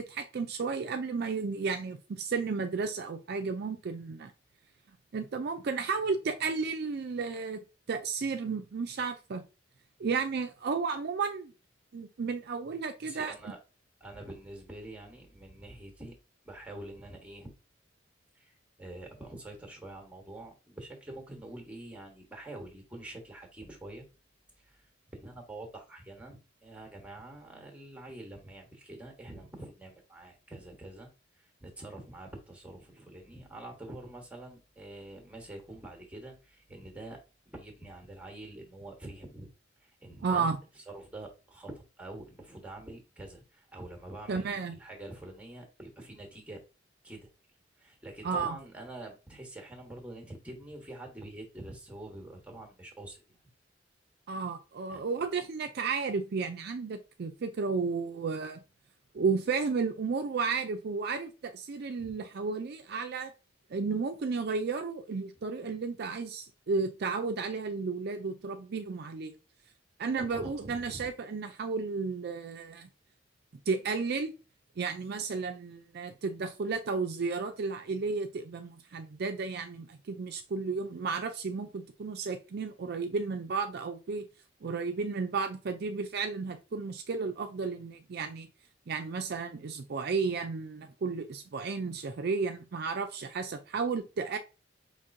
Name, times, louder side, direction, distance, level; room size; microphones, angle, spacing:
voice 1, 0.0-4.3 5.1-7.6 7.9-9.4 10.0-11.5 11.9-13.3 40.2-40.6 44.3-44.7 48.2-48.6 54.3-58.6 59.1-63.3 63.7-69.3 70.0-72.9 73.7-74.3 74.8-84.3 84.6-88.5 88.9-94.4, right 4 dB, 55° right, 0.4 m, -33 dB
voice 2, 13.1-13.6 14.0-16.1 16.4-17.5 18.3-24.1 24.6-24.9 25.1-31.1 31.4-37.2 37.5-39.5 39.8-46.6 47.0-47.3 47.8-53.4 54.9-55.1 59.1-59.2 62.0-62.1 70.1-71.1, right 1 dB, 5° right, 1.2 m, -46 dB
5.2 x 3.2 x 2.6 m
head